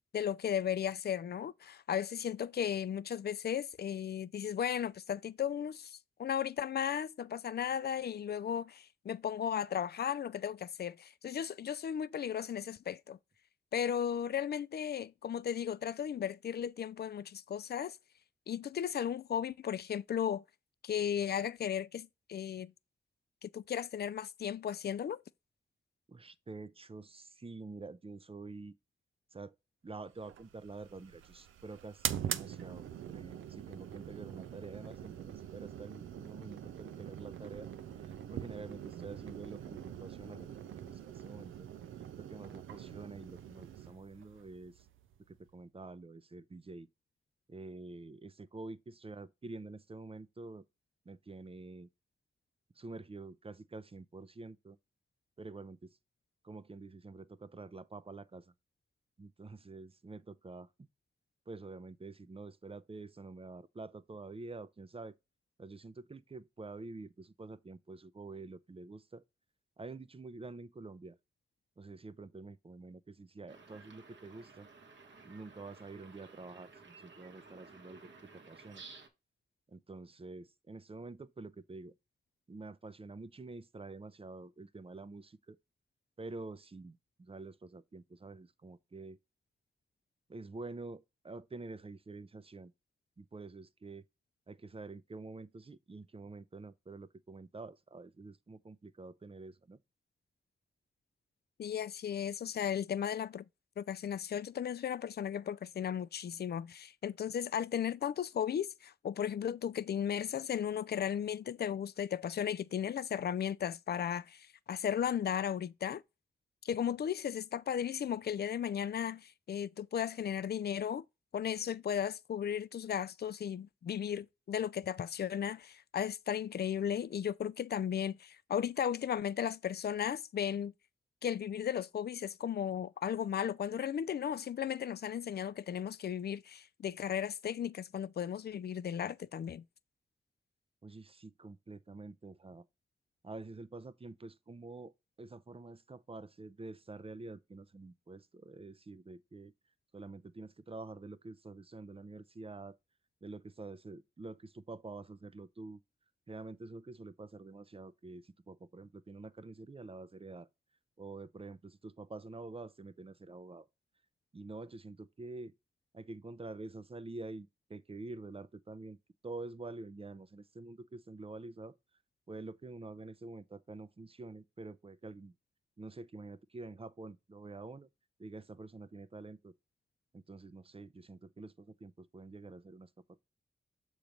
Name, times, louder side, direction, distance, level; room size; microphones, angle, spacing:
voice 1, 0.1-13.2 13.7-18.0 18.5-20.4 20.8-22.7 23.4-25.2 101.6-103.4 103.8-116.0 116.6-121.0 121.3-130.7 131.2-139.6, left 9 dB, 55° left, 0.4 m, -35 dB
voice 2, 26.1-28.7 29.3-29.6 29.8-37.7 38.0-41.5 42.2-44.9 45.3-46.9 47.5-50.6 51.1-51.9 52.8-54.8 55.4-56.0 56.4-58.5 59.2-60.7 61.5-65.1 65.6-69.2 69.8-71.2 71.8-74.7 75.2-78.8 79.7-81.9 82.5-85.6 86.2-89.2 90.3-92.7 93.2-94.0 94.5-99.8 140.8-142.6 143.2-144.9 145.2-149.5 149.9-152.8 153.2-155.8 156.3-160.5 161.0-163.7 164.3-165.5 165.9-169.0 169.2-171.8 172.3-175.3 175.8-177.9 178.2-179.5 180.1-182.9, right 3 dB, 30° right, 0.6 m, -48 dB
sound 1, 30.2-45.5, right 10 dB, 90° right, 0.4 m, -44 dB
sound 2, 73.5-79.1, right 4 dB, 70° right, 1.3 m, -55 dB
6.8 x 3.1 x 5.1 m
cardioid pair, 40°, 20 cm